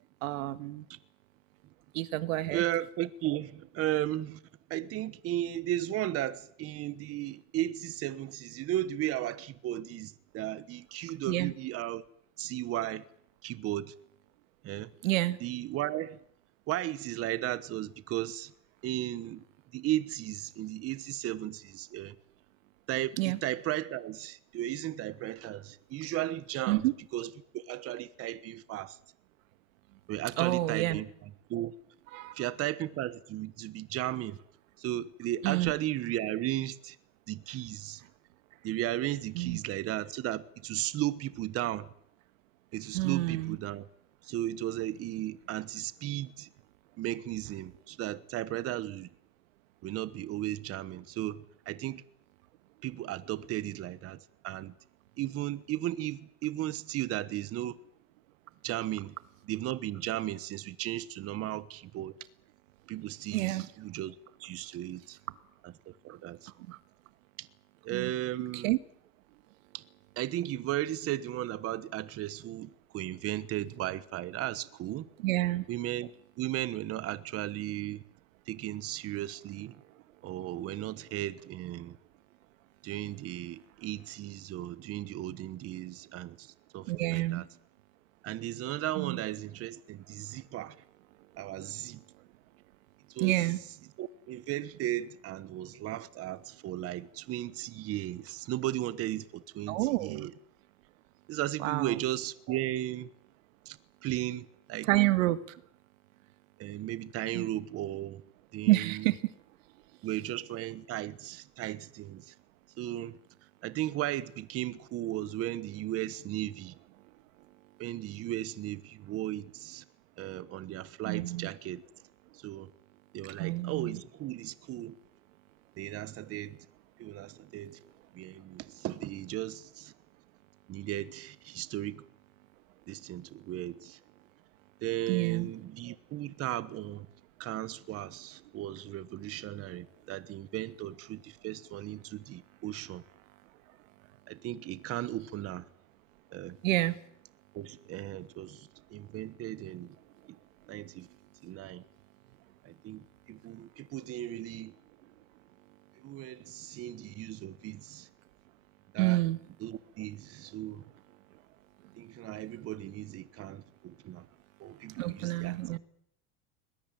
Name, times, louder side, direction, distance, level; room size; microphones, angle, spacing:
voice 1, 0.2-0.8 1.9-2.6 11.3-11.5 15.0-15.4 23.2-23.4 26.7-26.9 30.4-31.0 32.1-32.3 35.4-35.7 39.3-39.6 42.9-43.6 63.3-63.6 66.7-66.8 67.9-68.1 68.6-68.8 75.2-75.6 86.9-87.4 89.0-89.2 93.2-93.6 99.7-100.3 101.6-101.9 104.9-105.4 107.3-107.4 108.7-109.2 121.0-121.5 123.4-124.0 135.1-135.5 146.6-147.0 159.0-159.4 165.0-165.8, right 18 dB, 85° right, 1.7 m, -28 dB
voice 2, 2.5-4.4 4.7-12.0 12.4-13.0 13.4-13.9 14.6-14.9 15.4-16.2 16.7-18.5 18.8-19.4 19.7-22.2 22.9-29.0 30.1-31.7 32.3-34.4 34.8-37.0 37.3-38.0 38.6-41.9 42.7-43.9 44.2-46.5 47.0-49.1 49.8-52.0 52.8-54.7 55.2-57.8 58.6-59.1 59.4-62.1 62.9-65.2 65.6-66.5 67.4-67.5 67.8-68.7 69.7-69.8 70.2-75.1 75.7-76.1 76.4-78.0 78.5-79.8 80.2-82.0 82.8-87.5 88.2-90.7 91.4-92.0 93.1-100.3 101.3-103.1 103.6-104.9 106.6-108.2 108.5-109.1 110.0-112.3 112.8-113.2 113.6-116.7 117.8-119.8 120.2-121.8 122.3-122.7 123.1-125.0 125.8-126.6 127.0-127.8 128.1-129.9 130.7-132.0 132.9-134.0 134.8-137.1 137.4-143.0 144.3-145.7 146.3-146.6 147.5-149.9 150.3-150.4 150.7-151.1 151.4-151.8 152.6-154.8 155.9-158.1 158.9-159.3 159.6-160.8 162.0-164.3 164.6-165.6, right 14 dB, 35° right, 1.3 m, -35 dB
21.5 x 21.0 x 9.1 m
supercardioid pair, 140°, 38 cm